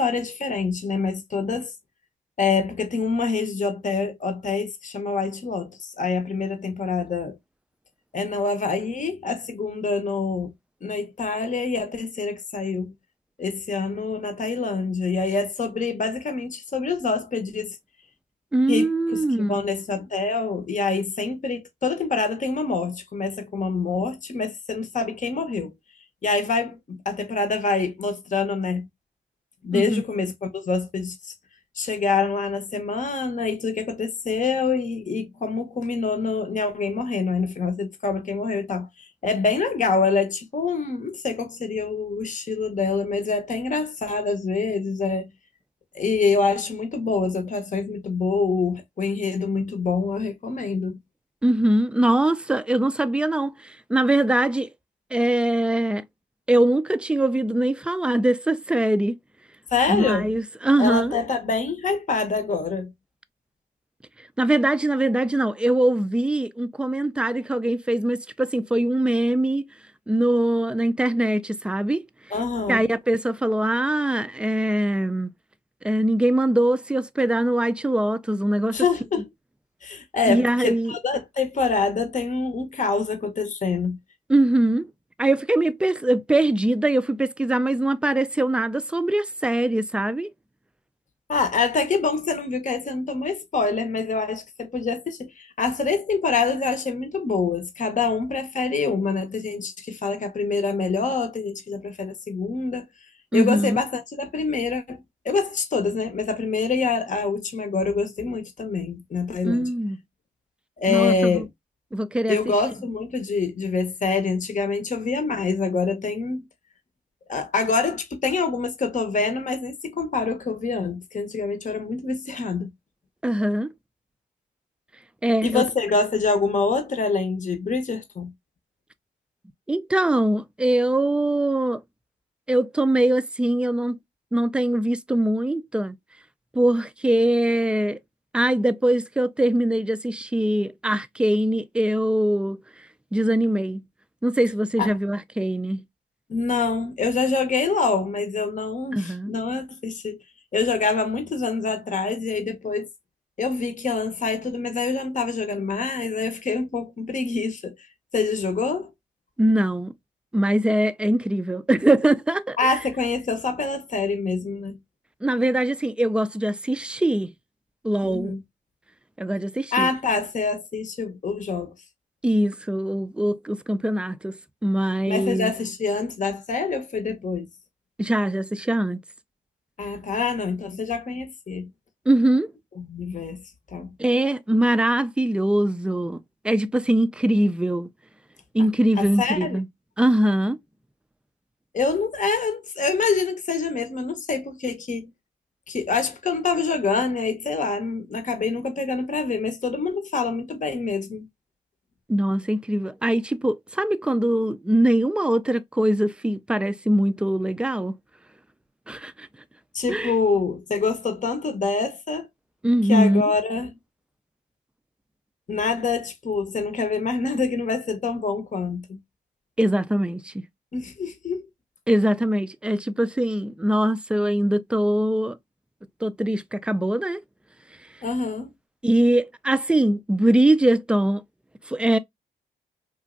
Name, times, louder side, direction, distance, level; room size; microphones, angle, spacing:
voice 1, 0.0-1.7 2.4-7.3 8.1-10.5 10.8-12.9 13.4-17.8 18.7-25.7 26.2-28.9 29.6-31.3 31.8-45.3 45.9-51.0 59.7-60.3 60.8-62.9 72.3-72.8 78.7-79.3 79.8-84.0 91.3-102.9 103.3-109.7 110.8-111.5 112.3-116.5 117.3-122.7 125.4-128.3 144.8-144.9 146.3-150.2 150.5-152.9 153.4-157.7 158.1-158.9 162.6-164.8 168.0-168.4 169.7-171.7 175.1-177.5 179.8-181.7 182.8-183.4 183.7-183.9 189.0-189.6 191.7-195.1 195.7-201.3 209.7-212.3 212.9-213.7 215.5-219.0 220.7-221.5 228.0-228.5, left 4 dB, 40° left, 0.8 m, -25 dB
voice 2, 18.5-19.6 29.7-30.0 51.4-54.7 55.1-56.0 56.5-59.2 59.9-61.2 64.4-69.6 70.1-72.1 72.7-75.3 75.8-78.9 80.3-80.9 84.3-84.9 85.2-90.3 103.3-103.8 109.4-110.0 110.9-111.5 111.9-112.4 123.2-123.7 125.2-125.6 129.7-131.8 132.5-134.0 134.3-136.0 136.5-138.0 138.3-142.6 143.1-143.8 144.2-145.8 148.9-149.3 159.4-159.9 160.3-162.7 165.2-167.3 167.8-168.4 169.2-169.9 172.2-175.5 178.0-179.0 182.1-182.5 184.0-187.9 188.5-189.7 190.0-190.6 202.1-208.0 208.9-209.3 209.9-210.1 212.6-213.2 219.6-220.4 221.9-225.4 226.0-227.2 228.8-231.2 231.7-232.0, right 1 dB, 5° right, 0.3 m, -22 dB
3.0 x 2.4 x 2.4 m
cardioid pair, 55°, 20 cm